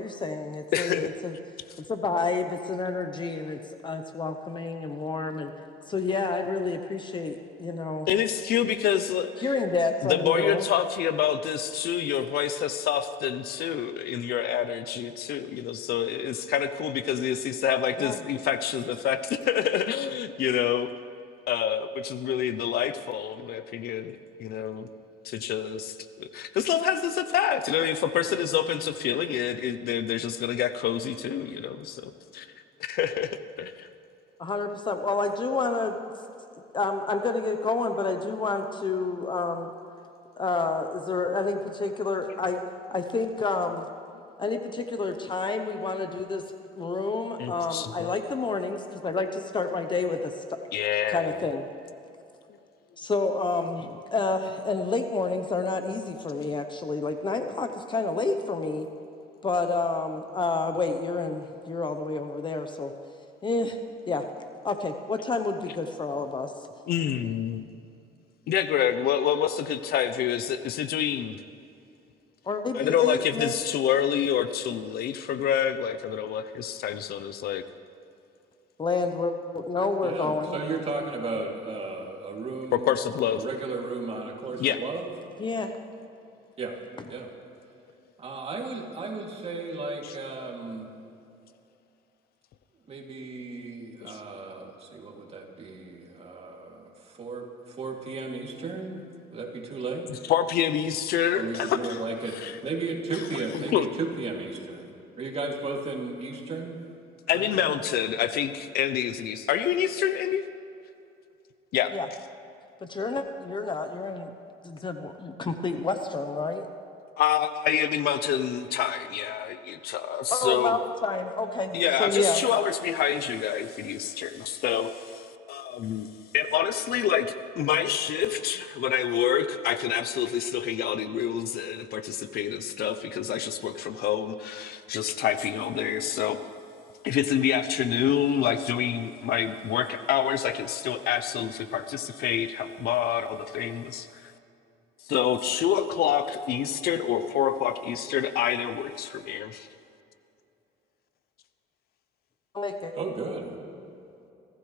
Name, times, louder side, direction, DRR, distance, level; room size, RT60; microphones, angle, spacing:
voice 1, 0.0-1.4 1.8-5.5 5.9-8.1 9.4-10.7 18.0-18.2 28.5-28.6 34.4-36.0 36.7-39.7 40.4-43.9 44.4-50.6 51.1-51.7 53.0-58.9 59.4-62.9 63.4-63.8 64.1-64.2 64.6-66.5 72.4-73.5 78.8-80.6 85.4-85.7 111.9-112.1 112.8-114.3 114.6-116.7 120.3-122.7 152.5-152.9, left 3 dB, 30° left, 7 dB, 0.9 m, -29 dB
voice 2, 0.7-1.1 8.1-9.5 10.0-20.9 21.5-24.9 25.2-32.5 32.8-33.9 47.4-48.1 50.7-51.4 66.9-67.6 68.5-71.4 72.7-77.6 82.7-83.4 84.6-84.8 90.0-90.1 94.0-94.2 100.1-102.0 102.3-102.6 103.1-103.9 107.3-110.4 111.7-111.9 117.2-120.8 121.7-126.1 126.3-136.4 137.0-144.3 145.1-149.7, left 10 dB, 65° left, 12 dB, 0.7 m, -27 dB
voice 3, 80.0-82.9 83.4-85.1 86.6-86.8 87.1-87.3 88.2-90.9 92.9-96.9 97.2-99.0 99.3-100.1 101.4-102.4 102.6-104.9 105.2-106.8 107.3-107.8 153.0-153.6, right 3 dB, 35° right, -1 dB, 2.8 m, -34 dB
24.5 x 15.5 x 3.3 m, 2.7 s
cardioid pair, 110°, 17 cm